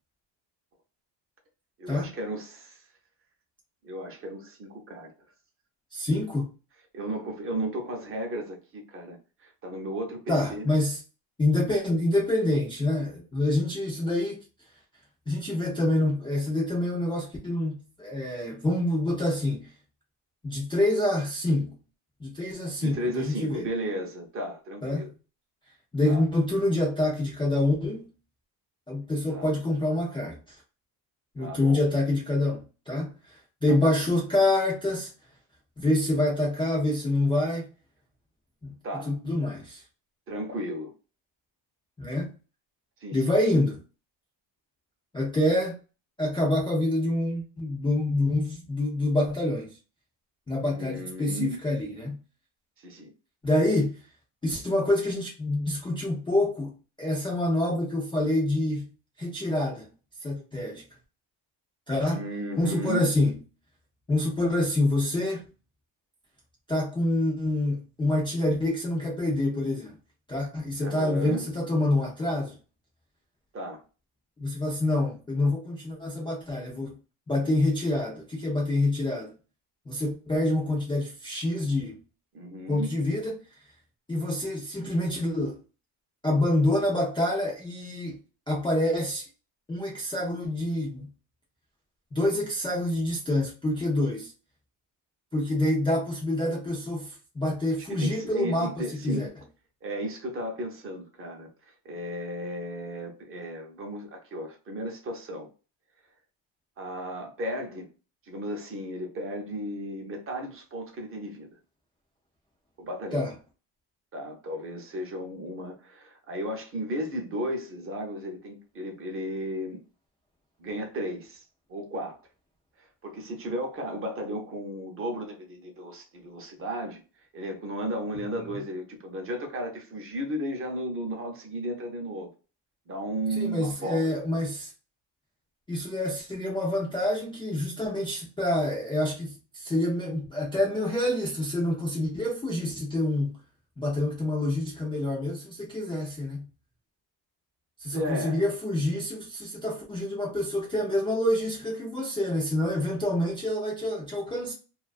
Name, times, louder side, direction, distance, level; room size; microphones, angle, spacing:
voice 1, 1.8-2.9 3.8-5.1 6.9-10.7 22.8-25.1 26.0-26.2 29.3-29.5 31.4-31.8 33.7-33.9 38.8-39.4 40.3-40.9 43.0-43.2 50.6-51.6 52.8-53.1 62.1-63.1 70.8-71.4 73.5-73.8 82.3-83.0 97.9-99.3 99.8-105.5 106.8-107.9 108.2-111.6 112.8-113.3 114.1-119.8 120.6-121.4 121.7-122.2 122.8-127.0 127.3-132.3 132.9-134.1 147.9-148.4, equal, 25° right, 0.6 m, -34 dB
voice 2, 5.9-6.5 10.3-11.0 11.4-14.4 15.3-19.7 20.4-21.8 22.2-23.7 24.8-25.1 25.9-28.1 28.9-30.5 31.4-35.1 35.8-37.7 38.6-38.7 39.1-39.8 42.0-42.3 43.1-43.8 45.1-45.8 46.2-49.8 50.5-52.2 53.4-54.0 54.4-56.7 57.0-58.9 59.2-59.9 60.2-60.8 61.9-62.3 62.6-63.4 64.1-65.5 66.7-70.0 70.3-72.6 74.4-77.0 77.3-79.3 79.9-82.0 82.7-83.4 84.1-85.6 86.2-88.2 88.5-89.2 89.7-91.1 92.1-94.3 95.3-99.3 113.1-113.3 128.5-128.6 133.4-134.7 135.7-143.4 143.8-146.5 147.8-154.5, left 1 dB, 10° left, 0.3 m, -27 dB
2.3 x 2.3 x 2.4 m
cardioid pair, 150°, 49 cm